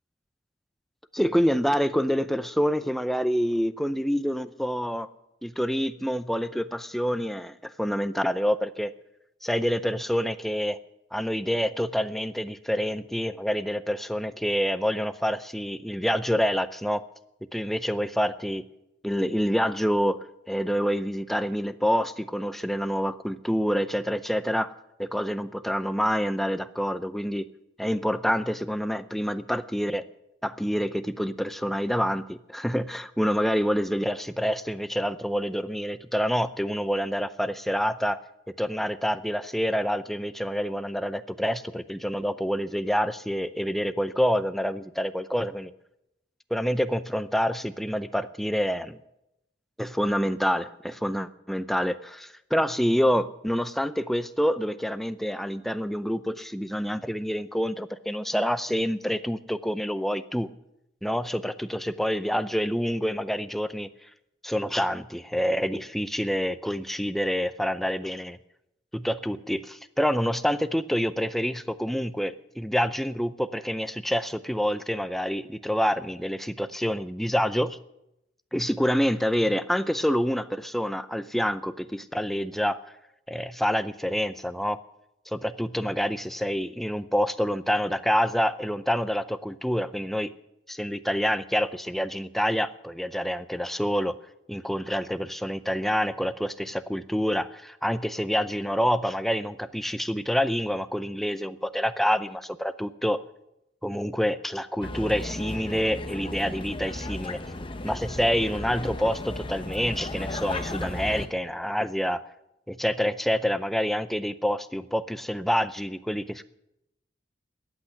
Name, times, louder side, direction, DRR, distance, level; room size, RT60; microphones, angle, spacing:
voice 1, 1.1-5.1 5.4-8.9 9.4-10.8 11.1-17.0 17.5-18.6 19.0-20.2 20.5-24.7 25.0-27.5 27.8-30.0 30.4-38.2 38.6-45.7 46.5-49.0 49.8-60.5 61.0-63.9 64.4-68.4 68.9-77.8 78.5-82.8 83.3-84.8 85.3-90.3 90.7-94.1 94.5-103.2 103.8-107.4 107.8-112.2 112.7-116.4, equal, ahead, 12 dB, 0.5 m, -27 dB
sound 1, 104.8-111.3, left 1 dB, 30° left, 0.9 m, -35 dB
14.0 x 9.0 x 9.9 m, 0.85 s
head